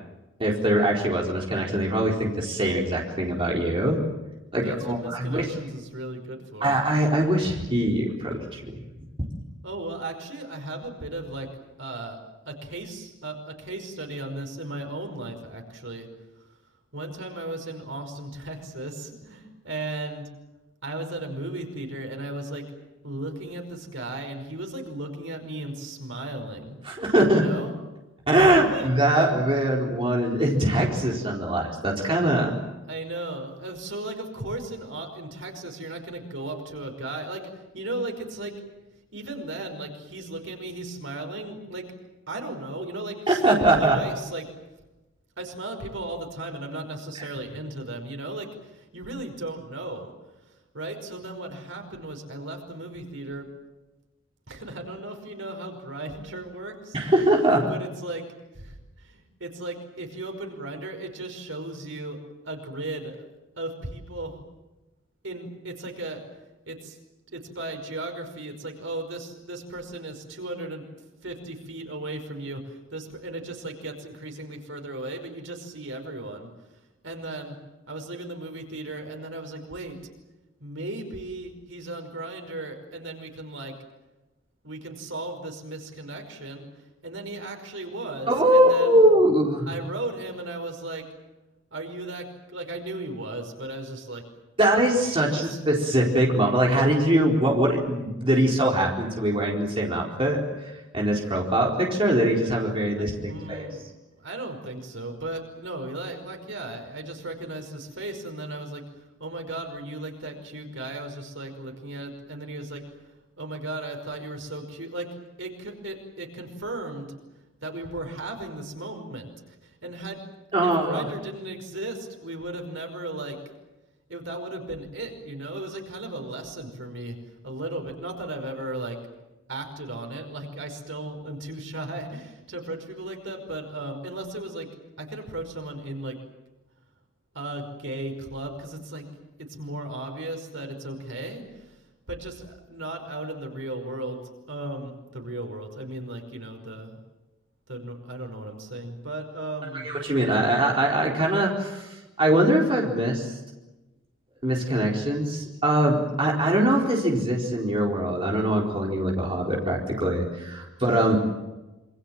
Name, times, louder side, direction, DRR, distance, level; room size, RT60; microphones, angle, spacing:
voice 1, 0.4-4.0 4.5-5.4 6.6-8.6 26.8-27.5 28.3-32.5 43.3-44.0 56.9-57.6 88.3-89.7 94.6-103.7 120.5-121.1 149.8-153.3 154.4-161.2, right 1 dB, 25° right, -1 dB, 4.4 m, -22 dB
voice 2, 4.6-6.8 9.6-11.5 11.8-12.2 12.5-16.1 16.9-20.2 20.8-22.7 23.0-26.8 27.3-27.7 28.4-28.9 29.2-29.3 32.9-38.5 39.1-41.8 42.3-44.5 45.4-50.1 50.7-53.5 54.5-57.2 57.7-58.3 58.5-62.2 62.4-63.2 63.6-64.4 65.2-66.3 66.7-67.0 67.3-70.8 71.2-76.5 77.0-77.6 77.9-80.0 80.6-83.8 84.6-86.7 87.0-89.0 89.7-91.1 91.7-94.3 95.3-95.6 103.0-103.8 104.2-108.8 109.2-117.1 117.6-120.2 120.6-123.4 124.1-127.2 127.4-129.0 129.5-134.7 135.0-136.2 137.3-139.1 139.4-141.8 142.1-147.0 147.7-149.9, right 2 dB, 75° right, 4 dB, 5.4 m, -36 dB
27.0 x 25.0 x 7.5 m, 1.0 s
head